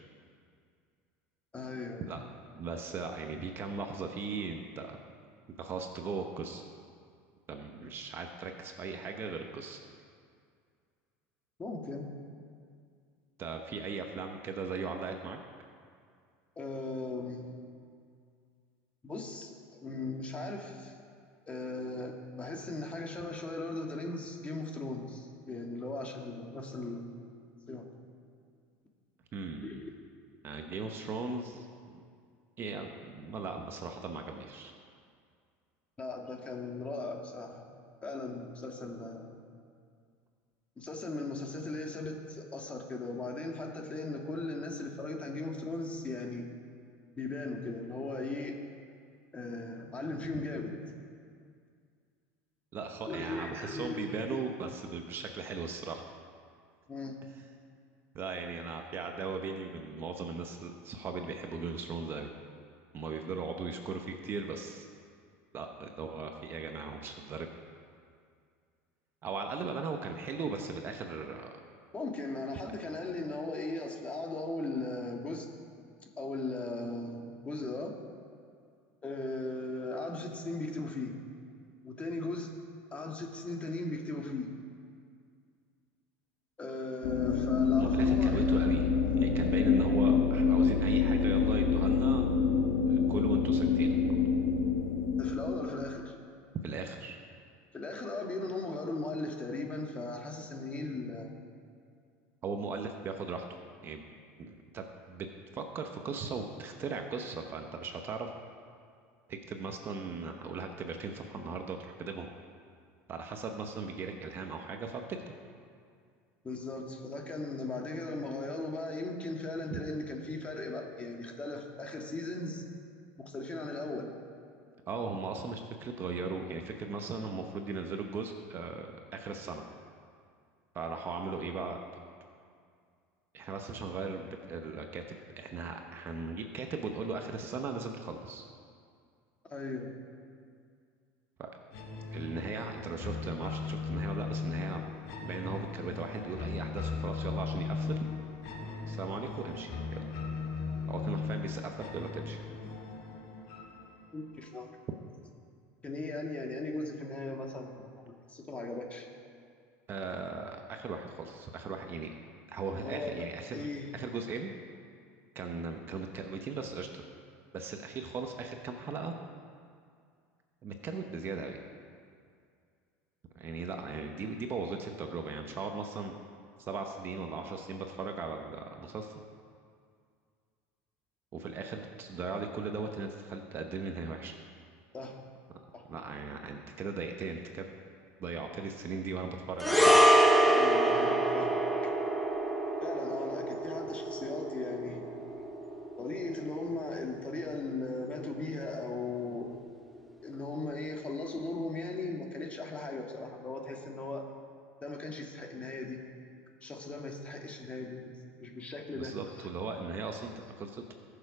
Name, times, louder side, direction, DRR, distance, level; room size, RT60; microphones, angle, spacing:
voice 1, 1.5-2.0 11.6-12.1 16.6-17.5 19.0-21.0 21.5-27.1 27.7-27.8 29.6-29.9 36.0-37.6 38.0-39.4 40.8-46.5 47.2-48.6 49.3-50.8 53.0-54.2 56.9-57.2 71.9-75.5 76.2-77.9 79.0-81.2 81.8-82.5 82.9-84.5 86.6-88.7 95.2-96.1 97.7-101.3 116.4-122.6 123.2-124.1 139.5-140.0 154.1-154.7 155.8-159.1 162.7-163.9 184.9-185.2 185.7-185.8 190.4-191.6 192.8-195.1 196.0-199.6 200.2-204.2 204.8-206.0 206.6-208.1 208.4-209.5, left 2 dB, 20° left, 2 dB, 1.6 m, -38 dB
voice 2, 2.5-5.0 5.6-6.6 7.5-9.8 13.4-15.4 29.3-29.8 30.4-32.0 32.6-34.7 52.7-56.0 58.1-62.3 62.9-64.9 65.5-67.5 69.2-71.6 87.8-88.9 89.2-92.3 92.9-94.0 96.6-97.2 102.4-103.4 103.8-104.0 104.4-105.3 105.5-108.3 109.3-112.3 113.1-115.3 119.7-119.8 124.9-129.6 130.7-131.8 133.3-138.5 141.4-141.5 142.1-144.8 145.2-148.1 148.9-150.0 150.9-152.4 159.9-162.2 162.5-163.7 163.9-164.5 165.3-167.0 167.5-169.1 170.6-171.6 173.3-176.1 176.6-179.1 181.3-184.4 185.9-187.7 188.2-190.0 208.9-210.9, right 4 dB, 35° right, 4 dB, 0.9 m, -38 dB
sound 1, 87.0-95.6, left 6 dB, 90° left, 1.4 m, -27 dB
sound 2, 141.7-154.7, left 4 dB, 65° left, 2.1 m, -38 dB
sound 3, 189.6-198.1 198.3-198.5, right 1 dB, ahead, 0.8 m, -27 dB
20.0 x 6.9 x 4.8 m, 2.2 s
supercardioid pair, 130°, 7 cm